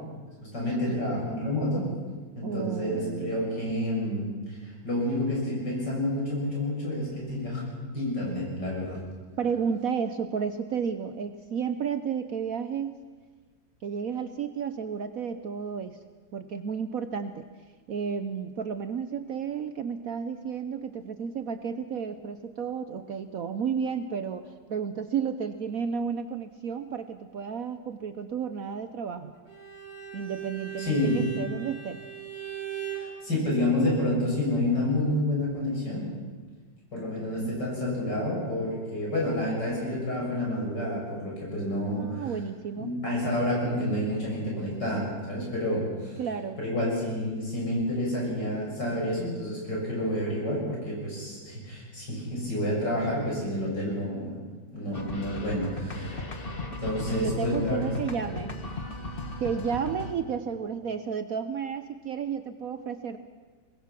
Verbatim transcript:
justamente trabajo en remoto, entonces creo que mm, lo único que estoy pensando mucho, mucho, mucho es que tenga internet, la verdad. Pregunta eso, por eso te digo, eh, siempre antes de que viajes, que llegues al sitio, asegúrate de todo eso, porque es muy importante. Eh, por lo menos ese hotel que me estabas diciendo que te ofrece ese paquete y te ofrece todo, ok, todo muy bien, pero pregunta si el hotel tiene una buena conexión para que tú puedas cumplir con tu jornada de trabajo, independientemente de que estés Sí, donde estés. sí, pues digamos de pronto si no hay una muy, muy buena conexión, por lo menos no esté tan saturado, porque, bueno, la verdad es que yo trabajo en la madrugada, por lo que pues no, Ah, buenísimo. a esa hora como que no hay mucha gente conectada, ¿sabes? Pero, Claro. pero igual sí, sí me interesaría saber eso, entonces creo que lo voy a averiguar, porque pues si, si voy a trabajar, pues sin el hotel no, no, no es bueno. Yo Entonces, te pues la aconsejo que verdad, llames, que llames y te asegures de eso. De todas maneras, si quieres, yo te puedo ofrecer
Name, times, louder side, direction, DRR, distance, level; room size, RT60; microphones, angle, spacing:
voice 1, 0.4-1.9 2.4-4.6 4.8-7.7 7.9-9.0 30.8-31.2 32.9-36.1 36.9-42.3 42.7-46.2 46.6-54.4 54.7-56.2 56.8-58.5, left 1 dB, 65° left, -3 dB, 7.3 m, -29 dB
voice 2, 2.4-3.4 9.4-13.0 13.8-16.0 16.3-17.5 17.9-29.3 30.1-32.0 37.0-37.5 42.0-42.9 46.2-46.6 57.1-58.6 59.4-63.2, right 6 dB, 60° right, 9 dB, 1.0 m, -32 dB
Bowed string instrument, 29.5-33.2, right 9 dB, 85° right, 3.7 m, -38 dB
sound 1, 54.9-60.1, left 2 dB, 30° left, 1.5 m, -36 dB
23.0 x 20.5 x 6.0 m, 1.4 s
omnidirectional pair, 2.1 m